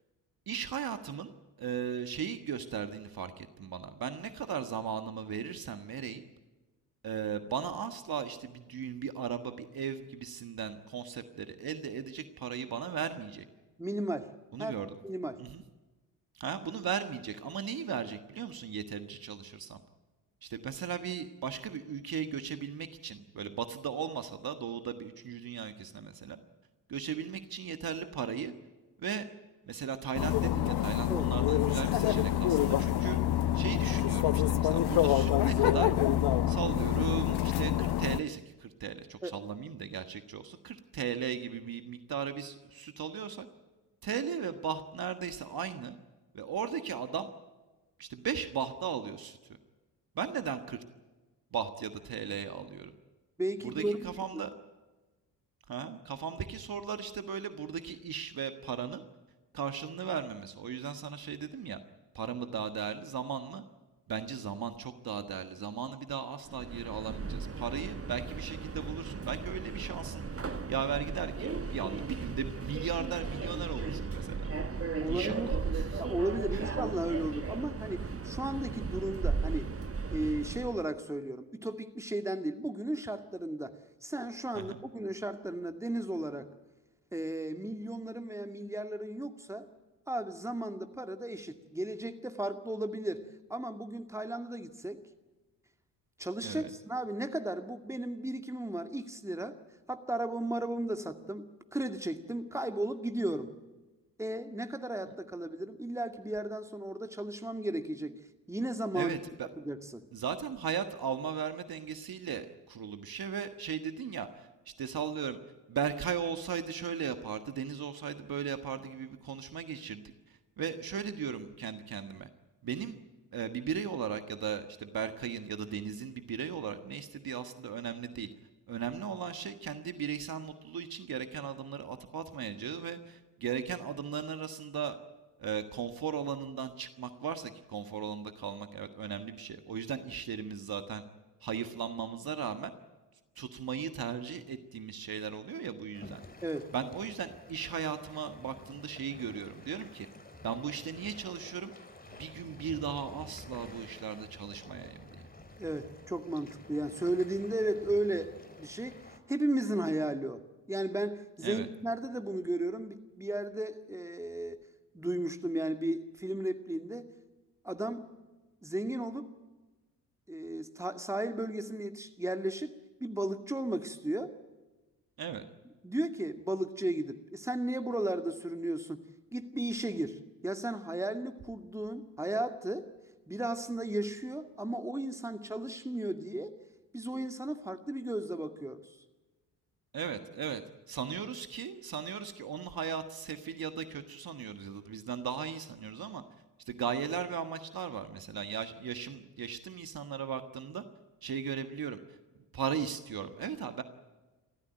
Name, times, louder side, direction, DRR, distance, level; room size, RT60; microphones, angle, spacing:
voice 1, 0.5-1.3 1.6-6.2 7.0-13.4 14.5-14.9 15.4-15.6 16.3-19.8 20.4-26.4 26.9-28.5 29.0-29.3 29.7-33.2 33.5-35.9 36.5-43.5 44.0-45.9 46.3-47.3 48.0-49.4 50.1-50.8 51.5-52.9 53.6-54.5 55.7-59.0 59.5-61.8 62.1-63.6 64.1-74.5 75.1-76.0 76.5-76.6 84.5-84.8 96.4-96.7 108.9-109.5 110.1-114.5 114.8-115.4 115.7-122.3 122.6-123.0 123.3-128.3 128.7-135.0 135.4-141.0 141.4-142.7 143.4-146.2 146.7-150.1 150.4-151.7 152.1-155.2 161.4-161.7 175.2-175.4 189.9-190.6 190.9-196.2 196.6-200.8 201.2-202.2 202.5-203.8, right 8 dB, 45° right, 10 dB, 1.5 m, -37 dB
voice 2, 13.8-14.3 14.6-14.7 15.0-15.4 31.1-31.2 39.2-39.4 53.4-54.1 75.0-75.5 76.0-79.7 80.1-86.5 87.1-89.7 90.1-95.0 96.2-99.6 99.9-103.5 104.2-108.2 108.5-109.2 109.6-110.1 146.4-146.7 155.6-164.7 164.9-167.1 167.6-168.1 168.6-169.3 170.3-172.7 173.0-174.3 175.8-179.0 179.3-182.9 183.3-186.5 186.9-188.8, right 1 dB, 5° right, 7 dB, 2.2 m, -35 dB
sound 1, 30.1-38.2, left 13 dB, 50° left, 1.0 m, -27 dB
Subway metro underground, 66.5-80.8, right 5 dB, 25° right, 1.5 m, -36 dB
sound 2, 145.9-159.2, left 2 dB, 15° left, 3.3 m, -51 dB
29.0 x 14.0 x 9.1 m, 1.2 s
hypercardioid pair, 45°, 49 cm